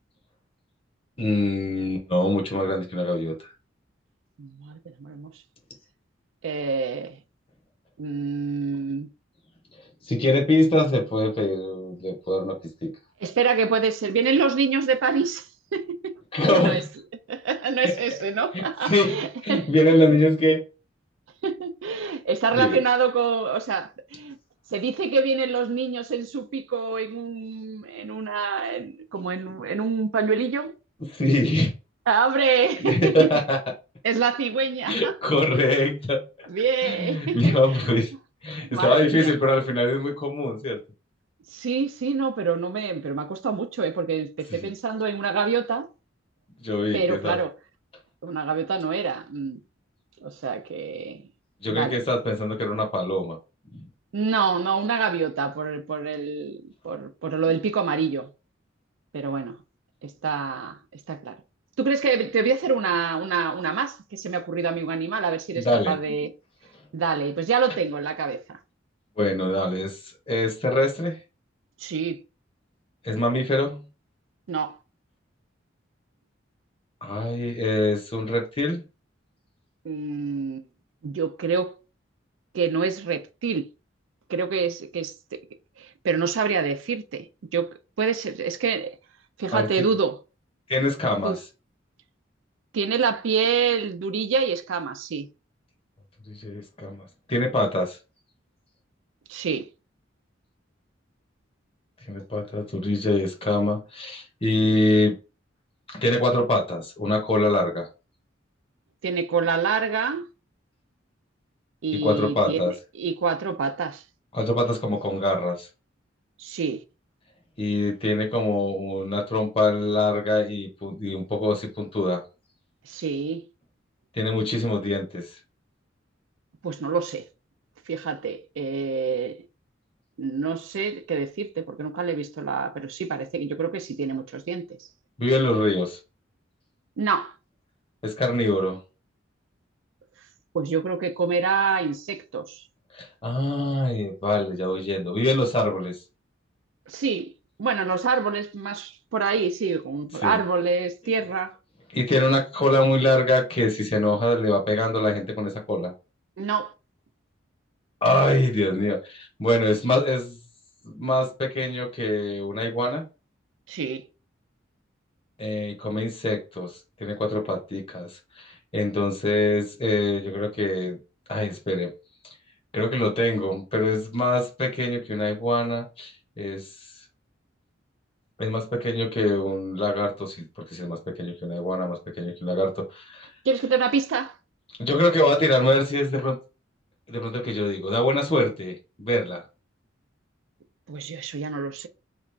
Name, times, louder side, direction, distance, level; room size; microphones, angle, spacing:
voice 1, 1.2-3.3 10.1-12.9 16.3-16.9 17.8-17.9 18.5-20.6 22.5-22.8 31.1-31.7 32.8-33.6 34.9-36.5 36.8-38.1 38.4-40.8 44.5-44.7 46.6-47.4 51.6-53.4 53.7-53.8 65.5-65.9 69.2-70.0 70.3-71.2 73.0-73.8 77.0-78.8 89.5-89.7 90.7-91.4 96.3-98.0 102.1-105.1 105.9-107.9 112.0-112.7 114.3-115.7 117.6-122.2 124.1-125.3 135.2-136.0 138.0-138.8 142.9-146.0 150.2-150.4 151.9-155.9 158.0-160.3 160.8-163.0 165.4-166.7 167.0-171.0 171.3-171.9 172.7-176.1 176.4-176.7 178.4-180.4 180.7-183.3 184.8-186.4 187.1-189.4, left 1 dB, 30° left, 0.9 m, -24 dB
voice 2, 4.4-5.3 6.4-7.2 8.0-9.1 13.2-15.4 15.7-16.2 16.5-16.8 17.3-19.7 21.4-24.4 24.7-30.7 32.1-33.4 34.0-35.1 36.5-37.8 38.6-39.3 41.5-45.9 46.9-47.5 48.2-49.6 50.2-51.2 51.7-52.0 54.1-58.3 59.1-59.6 60.0-60.8 61.1-61.4 61.8-66.3 66.9-68.6 71.8-72.2 74.5-74.8 79.8-80.6 81.0-81.7 82.5-83.7 84.3-85.4 85.8-87.3 87.5-89.0 89.4-90.2 91.2-91.4 92.7-95.3 99.3-99.7 109.0-110.3 111.8-114.0 116.4-116.8 122.9-123.4 126.6-127.2 127.9-129.4 130.2-134.8 137.0-137.3 140.5-142.6 146.9-147.3 147.6-151.5 156.4-156.7 163.7-164.1 183.5-184.3 190.9-191.9, right 5 dB, 85° right, 0.4 m, -26 dB
3.0 x 2.4 x 3.3 m
head